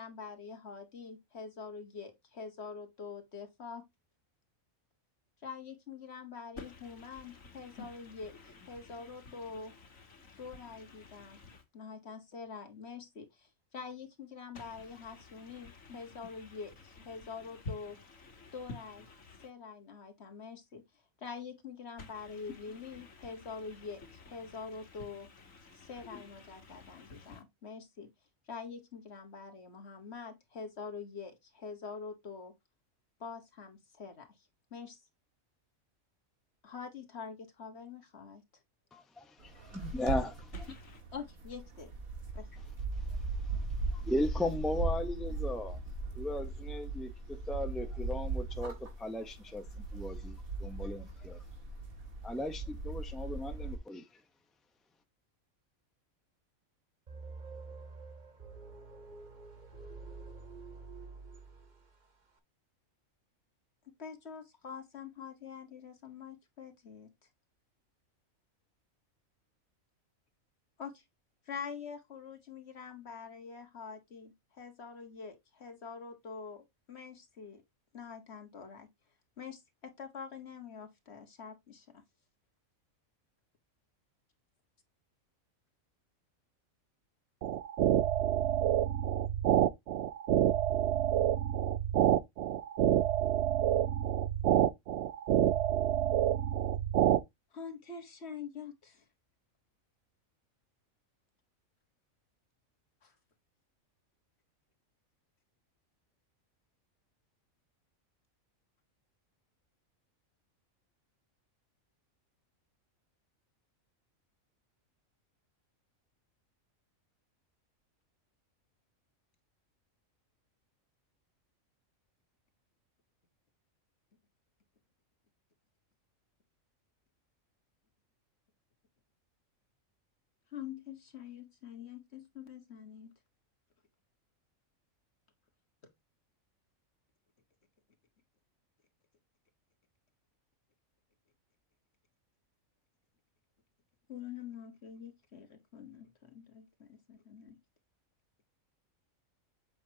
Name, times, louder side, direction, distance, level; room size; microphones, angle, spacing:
voice 1, 0.0-3.8 5.4-9.7 10.4-11.4 11.7-18.0 18.5-19.0 19.4-20.8 21.2-25.3 25.7-28.1 28.5-32.5 33.2-34.3 34.7-35.0 36.6-38.4 41.1-41.9 42.3-42.5 64.0-67.1 70.8-71.0 71.5-77.6 77.9-78.9 79.4-82.0 97.5-99.0 103.0-103.2 130.5-133.1 144.1-147.6, left 5 dB, 50° left, 1.8 m, -45 dB
voice 2, 6.6-11.6 14.5-18.8 19.1-19.5 22.0-27.4 40.5-41.0, left 3 dB, 70° left, 2.2 m, -51 dB
voice 3, 38.9-40.5 43.9-45.8 46.2-48.7 49.0-49.6 49.9-51.4 52.2-54.0, left 1 dB, ahead, 0.8 m, -36 dB
sound 1, 39.4-53.8, right 3 dB, 85° right, 2.5 m, -38 dB
sound 2, 57.1-62.1, right 4 dB, 35° right, 1.3 m, -48 dB
sound 3, 87.4-97.2, right 11 dB, 65° right, 0.7 m, -28 dB
7.7 x 6.0 x 2.9 m
omnidirectional pair, 1.4 m